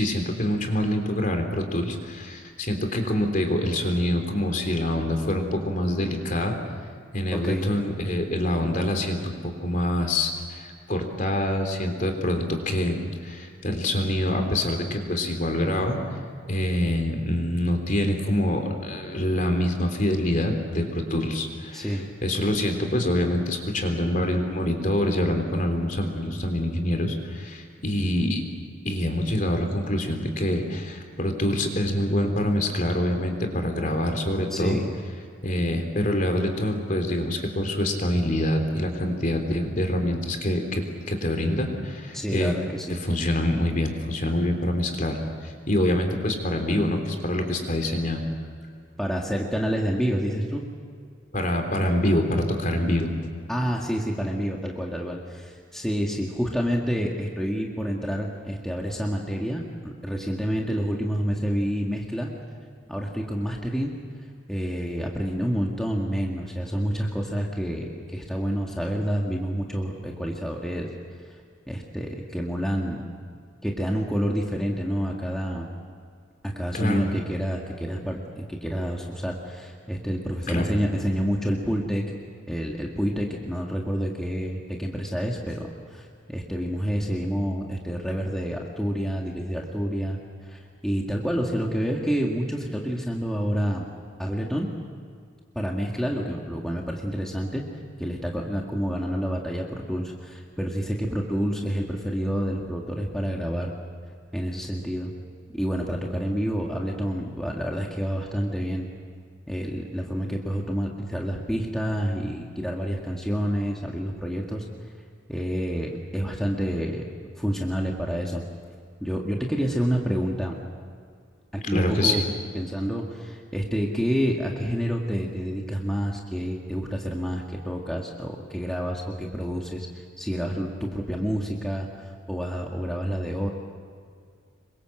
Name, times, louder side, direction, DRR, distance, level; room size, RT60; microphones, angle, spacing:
voice 1, 0.0-6.6 7.1-16.0 16.5-28.4 28.9-34.8 35.4-42.6 42.9-48.2 51.3-53.2 76.7-77.1 80.5-80.6 121.6-122.2, left 1 dB, 40° left, 4 dB, 3.5 m, -25 dB
voice 2, 7.3-7.7 21.7-22.1 34.5-34.9 42.1-43.0 49.0-50.6 53.5-62.3 62.9-63.9 64.5-70.9 71.2-71.3 71.7-73.0 73.6-75.7 76.4-82.0 82.5-93.9 94.2-94.7 95.6-97.6 98.0-103.7 104.3-105.1 105.5-108.9 109.5-114.7 115.3-117.0 117.4-118.4 119.0-120.6 121.5-122.2 122.5-129.9 130.2-133.5, equal, ahead, -1 dB, 2.0 m, -28 dB
27.0 x 23.5 x 7.8 m, 2.2 s
head